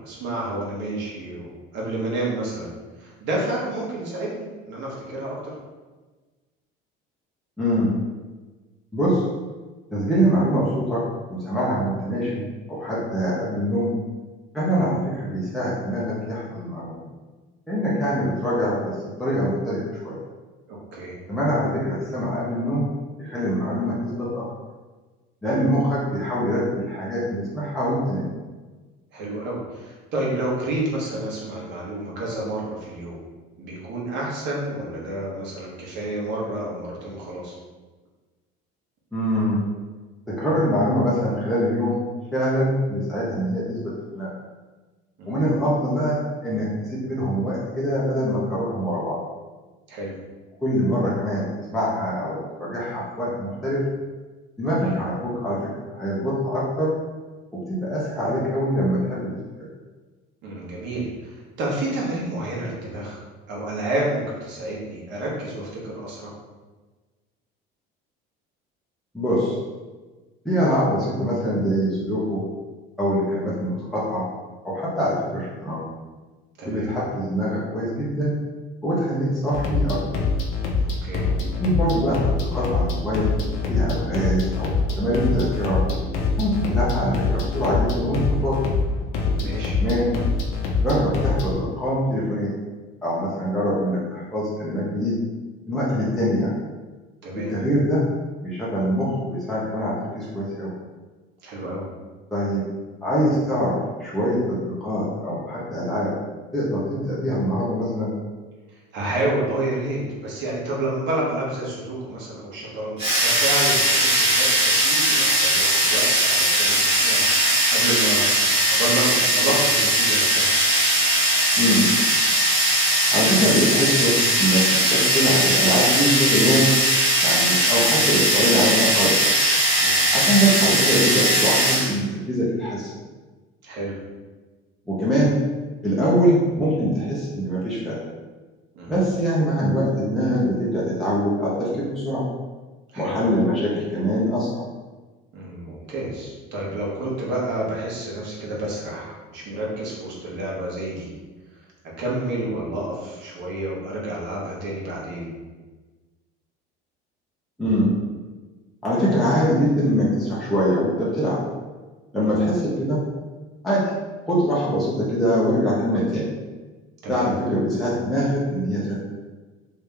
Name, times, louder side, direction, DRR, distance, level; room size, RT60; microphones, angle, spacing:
voice 1, 0.0-2.7 3.0-5.5 14.6-14.8 20.7-21.2 25.4-25.6 29.1-33.2 33.6-37.5 45.2-45.4 49.9-50.1 54.8-54.9 60.4-63.2 63.5-66.3 76.6-76.9 81.0-81.3 89.3-89.7 95.9-96.1 97.2-97.5 101.4-101.9 108.9-118.4 118.7-120.5 129.8-130.0 133.6-134.0 138.7-138.9 142.9-143.2 145.3-151.1 152.0-155.3 162.1-162.3 167.0-167.3, right 1 dB, 55° right, -4 dB, 1.3 m, -29 dB
voice 2, 7.6-7.9 8.9-9.2 9.9-11.0 11.3-12.4 12.7-13.9 14.5-17.0 17.7-18.9 19.2-20.2 21.3-22.8 23.2-24.5 25.4-28.3 39.1-39.6 40.3-42.0 42.3-44.3 45.3-49.2 50.6-53.9 54.6-56.9 57.5-59.3 69.1-69.6 70.4-72.4 73.0-74.2 74.6-75.8 76.6-78.3 78.8-80.0 81.6-83.3 83.7-85.8 86.4-88.6 89.8-90.1 90.8-92.5 93.0-95.2 95.7-96.5 97.4-98.0 98.4-100.7 102.3-102.6 103.0-106.1 106.5-108.2 121.6-121.9 123.1-126.8 127.2-129.2 130.1-132.9 134.9-135.4 135.8-137.9 138.9-142.2 143.0-144.6 157.6-157.9 158.8-161.4 162.1-163.0 163.6-163.9 164.3-166.3 167.1-169.0, equal, ahead, -9 dB, 0.8 m, -23 dB
sound 1, 79.5-91.5, left 3 dB, 75° left, 0.7 m, -24 dB
sound 2, 113.0-131.9, right 1 dB, 30° right, 1.4 m, -19 dB
3.3 x 2.8 x 3.4 m, 1.3 s
cardioid pair, 140°, 21 cm